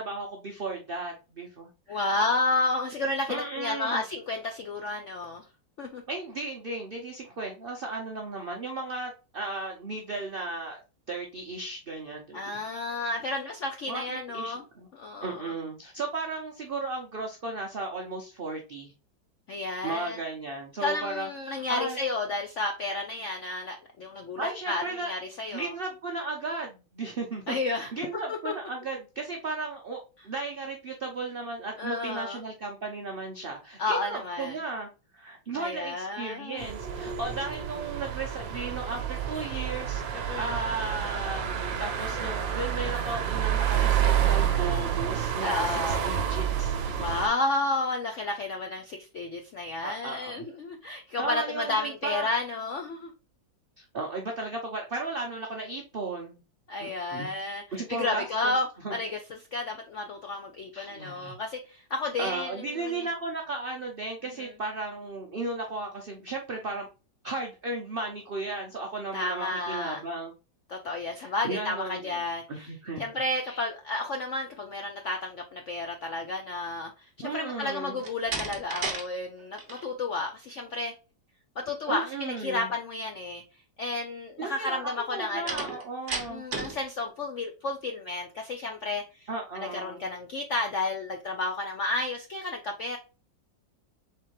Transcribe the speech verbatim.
Trabaho ko before that, before Wow! Siguro laki-laki niya mga Mm. singkwenta siguro ano? Ay hindi, hindi, hindi, hindi singkwenta nasa ano lang naman yung mga, ah, middle na thirty-ish ganyan, thirty. Ah, pero mas malaki na Mga yan thirty-ish, 'no? Oo. mm. So parang siguro ang gross ko nasa almost forty. Mga Ayan. ganyan. So So parang, anong nangyari ay sa'yo dahil sa pera na 'yan na na yung Ay nagulat ka, siyempre anong na nangyari sa'yo? grinab ko na agad. Aya Grinab ko na agad kasi parang o dahil nga reputable naman at Oo. multinational company naman siya, Oo grinab ko naman. na. Iba na Ayan. experience. O dahil nung nag-resign nung after two years, Mm. ah, tapos nung dun meron ako unang naka-receive ng bonus na six Oo. digits. Wow! Ang laki-laki naman ng six digits na Ah, oo. 'yan. Ikaw Oo, pala 'tong yun madaming parang pera 'no? Oo, iba talaga pag parang wala naman ako naipon. Mm. Ayan. Kasi Uy, puro grabe gastos. ka, panay gastos ka dapat matuto kang mag-ipon ano? Kasi ako Ah, din, hindi na din ako naka-ano din kasi Hmm. parang inuna ko nga kasi siyempre parang hard-earned money ko 'yan, so ako na muna Tama. makikinabang. Totoo 'yan, sabagay tama ka Gano'n. diyan. Siyempre kapag ah, ako naman kapag merong natatanggap na pera talaga na siyempre talagang Mm. magugulat talaga ako and at matutuwa kasi siyempre matutuwa kasi Mm. pinaghirapan mo 'yan, eh. And Hindi, nakakaramdam ako ako ng ano, talaga, oo. hmm, ng sense of fulfil fulfillment kasi siyempre nagkaroon Oo. ka ng kita dahil nagtrabaho ka ng maayos kaya ka nagkape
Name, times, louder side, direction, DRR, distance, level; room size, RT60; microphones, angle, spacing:
voice 1, 0.0-2.2 3.3-4.0 6.1-10.8 11.1-12.4 13.9-14.9 15.2-18.9 19.8-22.0 24.4-25.1 25.5-46.7 49.8-50.5 51.2-52.3 53.8-56.4 56.8-57.3 57.7-58.6 58.8-58.9 60.7-61.4 62.2-66.9 67.2-70.3 71.2-72.2 72.5-73.1 73.4-73.7 77.2-78.0 81.9-82.7 84.4-86.4 89.3-90.1, right 3 dB, 55° right, 1 dB, 0.6 m, -35 dB
voice 2, 1.9-5.4 5.8-6.0 12.3-14.6 14.9-15.5 19.5-20.2 20.8-25.7 27.5-28.5 31.8-32.4 33.8-34.6 35.6-36.7 40.1-40.6 45.4-46.0 46.9-53.1 56.7-57.6 57.9-59.2 59.5-63.1 69.1-70.0 70.7-80.9 81.7-83.4 83.8-85.7 86.3-89.3 89.5-93.0, left 2 dB, 70° left, 3 dB, 0.7 m, -32 dB
sound 1, 36.6-47.3, right 9 dB, 85° right, 1.5 m, -29 dB
Slam, 78.0-79.1 79.4-79.8 85.5-86.8, right 4 dB, 40° right, 1.0 m, -33 dB
4.3 x 3.8 x 3.1 m, 0.32 s
omnidirectional pair, 2.0 m